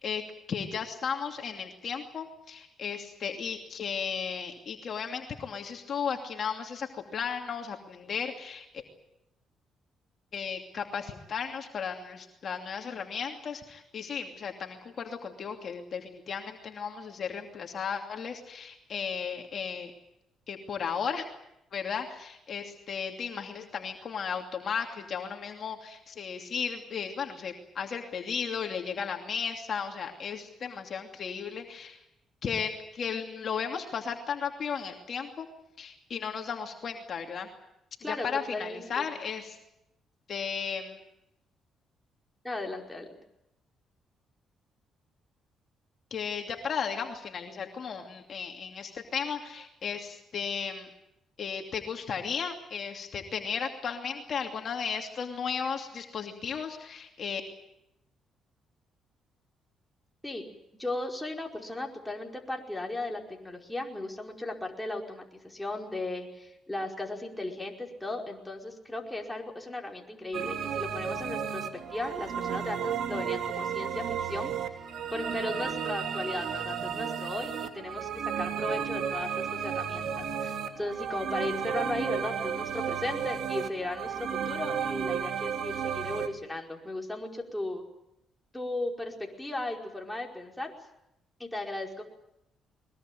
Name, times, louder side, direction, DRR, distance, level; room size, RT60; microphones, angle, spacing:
voice 1, 0.5-8.8 10.3-19.9 20.5-21.3 21.7-32.0 32.4-35.5 35.8-37.5 38.0-39.6 40.3-41.0 46.1-50.9 51.4-57.4, left 6 dB, 55° left, 3 dB, 2.8 m, -35 dB
voice 2, 38.0-39.1 42.4-43.1 60.2-60.4 60.8-74.5 75.1-78.1 78.4-87.8 88.5-90.7 91.4-92.0, left 2 dB, 10° left, 0 dB, 5.0 m, -36 dB
sound 1, 70.3-86.3, right 8 dB, 70° right, 3.0 m, -33 dB
22.0 x 21.5 x 9.3 m, 0.84 s
cardioid pair, 90°, 0 cm